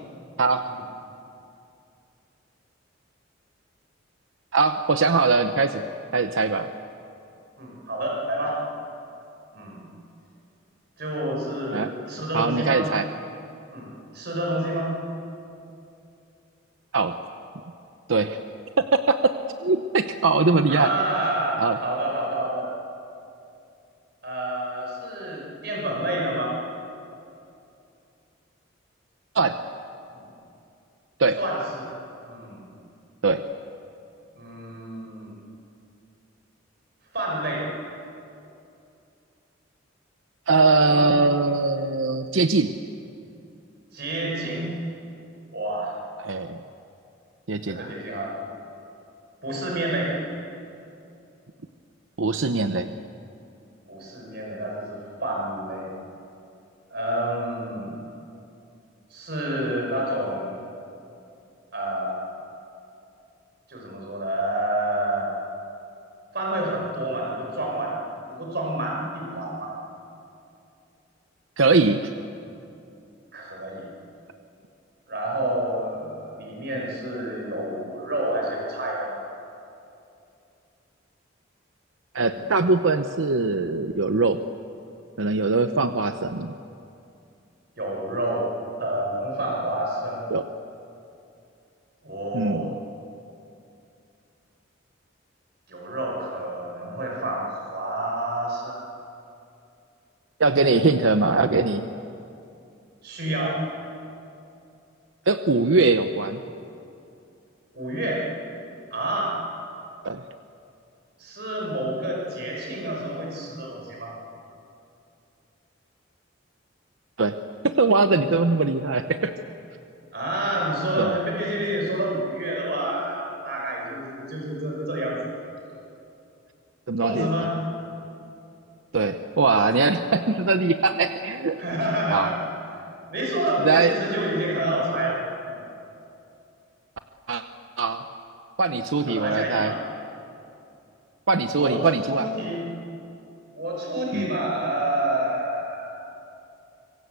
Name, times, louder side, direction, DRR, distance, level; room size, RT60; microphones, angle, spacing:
voice 1, 4.5-5.8 6.1-6.7 11.7-11.9 12.3-13.1 16.9-17.1 18.1-18.4 18.9-19.3 19.6-20.9 21.6-21.8 29.3-29.6 31.2-31.4 33.2-33.4 40.5-42.7 46.2-46.6 47.5-47.9 52.2-52.9 71.6-72.1 82.1-84.4 85.2-86.5 90.3-90.4 92.3-92.8 100.4-101.9 105.3-106.4 110.0-110.2 117.2-117.4 117.6-119.3 121.0-121.2 126.9-127.3 128.9-131.6 132.1-132.3 133.6-133.9 137.3-137.4 137.8-138.0 138.6-139.7 141.3-142.3 144.1-144.3, right 3 dB, 90° right, 9 dB, 0.8 m, -21 dB
voice 2, 7.6-8.6 9.5-9.8 11.0-12.8 13.7-13.9 14.1-14.9 20.7-22.7 24.2-26.5 30.1-30.2 31.4-31.9 32.2-32.7 34.4-35.3 37.1-37.7 40.9-41.1 43.9-44.6 45.5-45.9 47.7-48.4 49.4-50.1 53.9-55.9 56.9-57.9 59.1-60.7 61.7-62.2 63.7-65.3 66.3-67.9 68.3-69.7 73.3-73.9 75.1-79.2 82.3-82.4 87.8-88.5 88.8-90.2 92.0-92.7 95.7-98.8 103.0-103.6 107.7-108.3 108.9-109.4 111.2-114.1 120.1-125.5 127.0-127.6 131.6-132.4 133.1-135.6 139.1-139.8 141.5-142.7 143.5-146.0, right 1 dB, 55° right, -1 dB, 6.1 m, -28 dB
26.0 x 24.0 x 8.2 m, 2.6 s
head